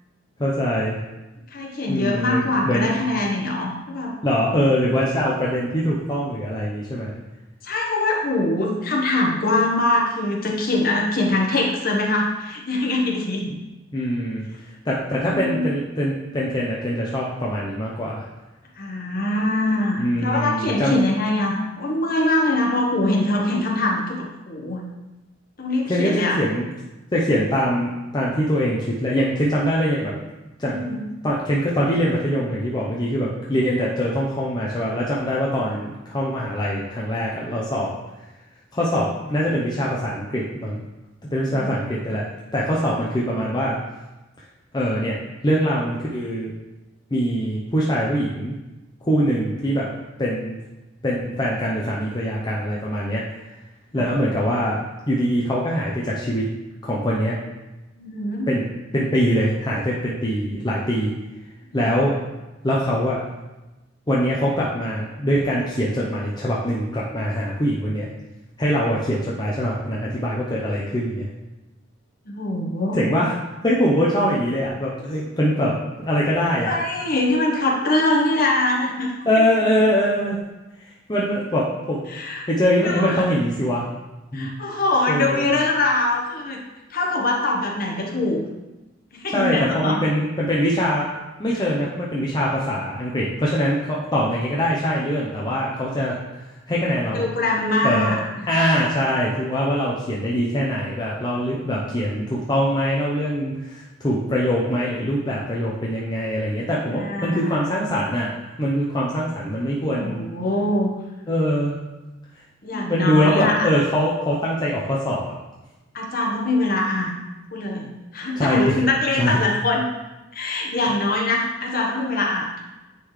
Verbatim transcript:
เข้าใจใครเขียนอืมเยอะมากเหมือนเหมือนกว่าก็ได้คะแนนอย่างเงี้ยหรอแบบเหรอเออหรือว่าจะเอาประเด็นที่ถูกต้องหรืออะไรอย่างนี้ใช่ไหมใช่เพราะว่าโอ้โหคำถามกว้างมากคือจะเขียนอะเขียนทางเท็กซ์เลยไหมคะยังไงดีอืมแต่แต่ถ้าอืเป็นเป็นมเป็นเป็นเทนอะเทนจะชอบประมาณนี้มากกว่าอ่าอืแล้วเวลาเขียนมจเขียนยังไงอะโอ้ยเมื่อยมากเลยนะพอโหเห็นเห็นคำถามนี่คือแบบโหต้องรีบำเทนเขียนเลยอะก็จะเขียนจะเขียนตามตามที่ตัวเองคิดและอย่างเคนจำได้เลยอย่างแบบจอืมำตอนเคนก็ตอนที่เรียนมัธยมอย่างที่บอกเมื่อกี้คือแบบเรียนแต่เจอท่องๆมาใช่ป่ะแล้วจำได้ว่าตอนเข้ามหาลัยครั้งแรกอะเราสอบข้อสอบน่าจะเป็นวิชาภาษาอังกฤษบางเป็นวิชาภาษาอังกฤษแต่แหละแต่ข้อสอบมันคือประมาณว่า เออเนี่ยเรื่องราวมันคือมีผู้ชายผู้หญิงคู่หนึ่งที่แบบเป็นเป็นแฟนกันหรือสามีภรรยากันอะไรประมาณเนี้ยแล้วเหมือนกับว่าอยู่ดีๆเขาก็หายไปจากชีวิตของคนเนี้ยอืมเป็นเป็นปีเลยหายไปเป็นปีหลายปีแล้วแล้วเขาอะวันเนี้ยเขากลับมาด้วยการเขียนจดหมายฉบับหนึ่งกลับมาหาผู้หญิงคนเนี้ยให้เราอะเขียนจดหมายฉบับนั้นอธิบายว่าเกิดอะไรขึ้นเนี่ย โอ้โหเจ๋งว่าเฮ้ยผมก็ชอบอย่างนี้เลยอ่ะแบบเฮ้ยมันแบบอะไรก็ได้อ่ะเฮ้ยนี่มันพล็อตเรื่องนี่นะ เออเออเออมันมันแบบผมไปเจออย่างนี้มันมันต้องอย่างนี้สิวะอืมโอ้โหเออดูมีเรื่องราวคือเท่ากับว่าตอบแบบไหนก็ถูก อใช่ย่างเงี้ยแต่พอเหรอมันเป็นมันเป็นวิชาไม่เชิงนะมันเป็นวิชาภาษาอังกฤษเพราะฉะนั้นเขาตอบอะไรก็ได้ใช่เรื่องแต่ว่าเขาจะให้คะแนนเราดูแกรมมาเอออ่าใช่ถือว่าว่าเราเขียนได้ดีแค่ไหนแบบเราเลือกแบบเขียนถูกต้องไหมเราเรื่องถูกประโยคไหมหรือรูปแบบประโยคเป็นยังไงอะไรเงี้ยแต่ผมอ่ว่ามันคือความาสร้างสรรค์น่ะมันคือความสร้างสรรค์มันไม่ควรโอ้เอออย่างมันดูแล้วแบบน้อยอ่ะเออเขาเขาตั้งใจออกข้อสอบอะอาจารย์ต้องมีเวลาอ่านพูดเลยถ้าใช่ ดูนักเรี ยนใช่แต่ละคนอย่างน้อยนะอาจารย์ต้องมีเวลาอ่าน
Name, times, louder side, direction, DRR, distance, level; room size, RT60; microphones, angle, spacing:
voice 1, 0.4-1.0 1.9-3.1 4.2-7.1 13.5-13.6 13.9-14.5 14.8-18.2 20.0-21.0 25.9-26.7 27.1-30.1 30.6-30.8 31.2-37.9 38.7-40.8 41.2-42.3 42.5-43.8 44.7-46.5 47.1-48.5 49.0-49.9 50.2-50.6 51.0-53.2 53.9-54.8 55.1-56.4 56.8-57.4 58.5-58.6 58.9-61.1 61.7-62.2 62.6-63.2 64.1-68.1 68.6-71.3 72.9-73.3 73.6-76.7 79.3-80.4 81.1-82.0 82.5-83.8 84.3-84.5 85.1-85.5 89.3-91.1 91.4-96.1 96.7-97.2 97.8-108.3 108.6-110.3 111.3-111.8 112.7-115.3 118.4-118.8 119.2-119.4, equal, 20° left, -5 dB, 0.7 m, -23 dB
voice 2, 1.5-4.1 7.6-13.4 15.2-15.8 18.8-24.8 25.6-26.5 30.7-31.1 35.7-35.8 41.4-41.8 53.9-54.1 58.0-58.5 61.7-61.9 72.2-73.0 74.9-75.0 76.7-79.4 82.1-82.5 82.8-83.2 84.3-86.6 86.9-88.4 89.1-90.0 97.1-98.2 107.0-107.6 109.9-110.9 112.6-113.7 115.9-117.1 117.5-119.8 120.3-122.5, left 2 dB, 45° left, -1 dB, 1.1 m, -23 dB
9.4 x 3.9 x 3.2 m, 1.0 s
head